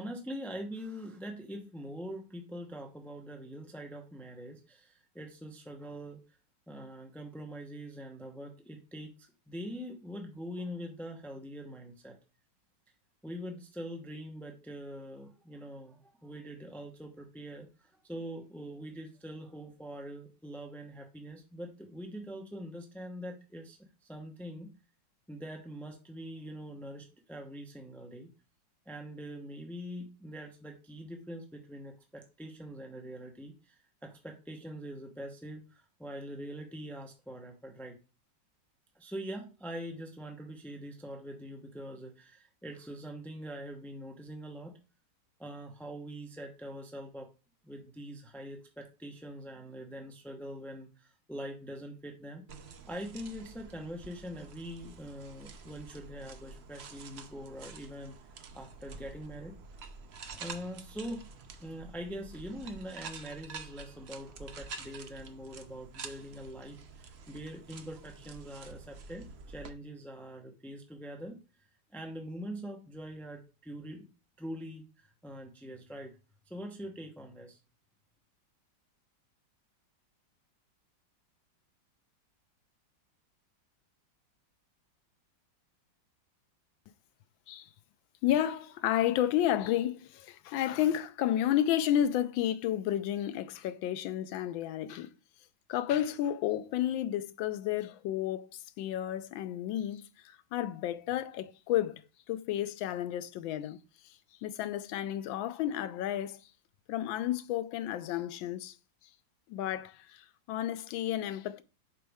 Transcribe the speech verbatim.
Honestly, I feel that if more people talk about the real side of marriage, its struggle, uh, compromises, and the work it takes, they would go in with a healthier mindset. We would still dream, but uh, you know, we did also prepare. So uh, we did still hope for love and happiness, but we did also understand that it's something that must be, you know, nourished every single day. And uh, maybe that's the key difference between expectations and reality. Expectations is passive, while reality asks for effort, right? So yeah, I just wanted to share this thought with you because it's something I have been noticing a lot. Uh, how we set ourselves up with these high expectations and then struggle when life doesn't fit them. I think it's a conversation every uh, one should have, especially before or even after getting married. Uh, so, uh, I guess, you know, in the end, marriage is less about perfect days and more about building a life where imperfections are accepted, challenges are faced together, and the moments of joy are truly, truly uh, cheers, right? So, what's your take on this? Yeah, I totally agree. I think communication is the key to bridging expectations and reality. Couples who openly discuss their hopes, fears, and needs are better equipped to face challenges together. Misunderstandings often arise from unspoken assumptions, but honesty and empathy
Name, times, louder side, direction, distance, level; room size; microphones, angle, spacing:
voice 1, 0.0-6.2 6.7-12.2 13.2-24.7 25.3-28.3 28.9-38.0 38.9-44.8 45.4-47.3 47.6-52.4 52.9-59.6 60.3-71.4 71.9-74.1 74.4-76.1 76.5-77.6, equal, ahead, 0.4 m, -43 dB
sound 1, 52.5-69.7, right 4 dB, 60° right, 0.6 m, -48 dB
voice 2, 88.2-95.1 95.7-102.0 102.3-103.8 104.4-106.4 106.9-108.8 109.5-111.6, left 11 dB, 80° left, 1.4 m, -31 dB
7.6 x 5.2 x 3.5 m
omnidirectional pair, 2.1 m